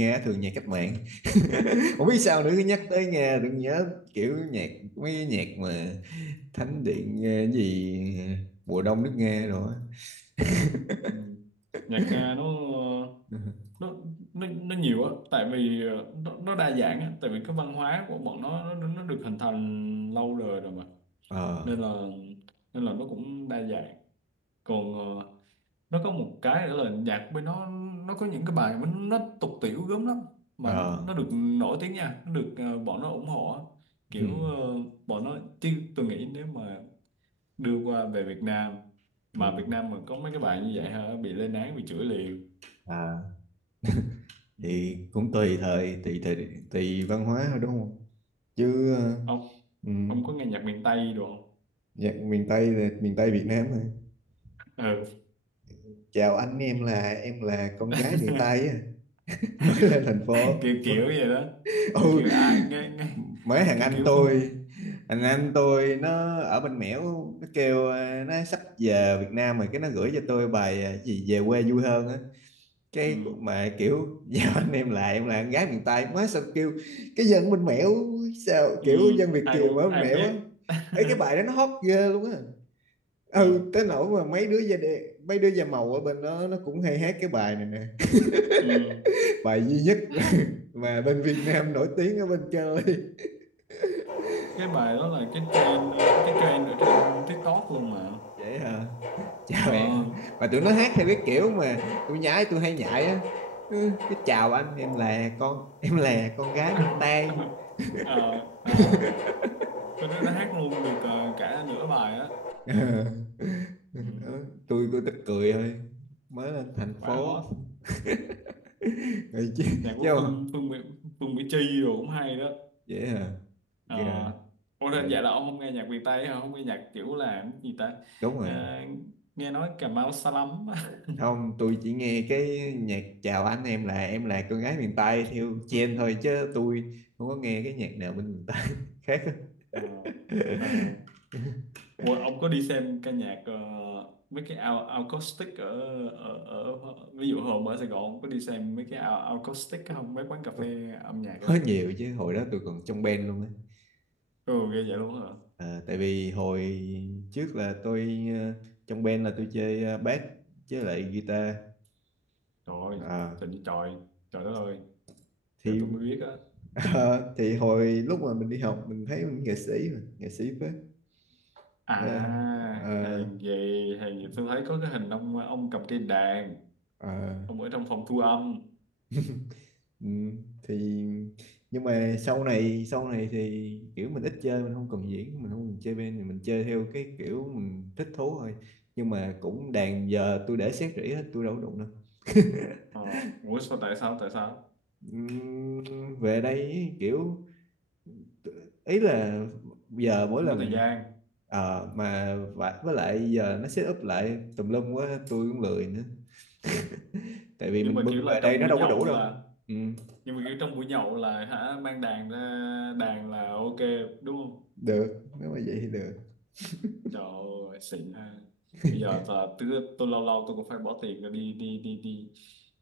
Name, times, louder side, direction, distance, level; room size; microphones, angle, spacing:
voice 1, 0.0-8.4 8.7-11.2 11.7-12.2 13.3-13.5 21.3-21.7 30.6-31.0 34.2-34.4 39.4-39.7 42.9-43.3 43.8-44.1 44.6-47.9 48.6-49.2 49.9-50.2 52.0-53.9 55.8-58.8 59.3-60.6 60.9-61.0 61.7-62.7 63.2-72.2 72.9-80.4 81.0-82.5 83.3-93.3 93.7-94.6 98.4-103.2 103.7-107.4 107.8-108.1 108.7-109.7 110.2-110.4 112.7-117.4 117.8-118.5 118.8-120.4 122.9-123.3 123.9-124.3 125.0-125.1 128.2-128.6 131.2-136.8 137.2-138.8 139.1-139.4 139.7-140.9 141.3-142.1 150.6-150.7 151.4-153.5 155.6-158.6 158.9-160.3 160.7-161.6 162.9-163.4 165.6-166.0 166.8-170.8 172.0-172.3 172.8-173.3 177.0-177.5 179.1-179.4 180.0-188.5 189.0-191.9 192.3-193.3 195.0-197.4 198.1-200.8 201.5-206.1 206.6-209.3 209.7-210.0 214.8-216.1 216.6-217.2 218.7-219.2, right 2 dB, 35° right, 1.7 m, -27 dB
voice 2, 11.9-13.1 13.8-20.9 21.6-22.4 22.7-24.0 24.7-25.3 25.9-30.3 30.6-33.7 34.1-36.9 37.6-38.8 39.3-42.4 44.6-45.0 49.3-49.4 50.1-51.4 54.8-55.1 57.9-58.5 59.6-59.9 60.3-61.5 62.0-63.5 63.8-64.4 65.2-65.4 73.1-73.4 78.8-80.3 80.7-81.2 83.4-83.6 88.6-89.0 90.1-90.5 91.3-91.6 94.6-98.2 99.6-100.2 106.7-107.1 107.4-107.5 108.1-109.0 110.0-112.4 114.0-114.3 117.0-117.5 119.8-122.6 123.9-124.4 124.8-131.2 135.7-136.0 139.7-140.1 140.6-141.0 142.0-151.5 154.5-155.4 162.7-163.1 163.4-164.0 164.3-164.8 165.7-166.4 171.9-176.6 177.5-178.6 192.9-194.6 200.4-201.1 207.8-209.3 210.3-214.6 217.1-218.5 218.9-222.6, right 3 dB, 85° right, 1.7 m, -30 dB
sound 1, 94.1-112.5, left 2 dB, 40° left, 3.3 m, -31 dB
22.0 x 16.0 x 3.8 m
head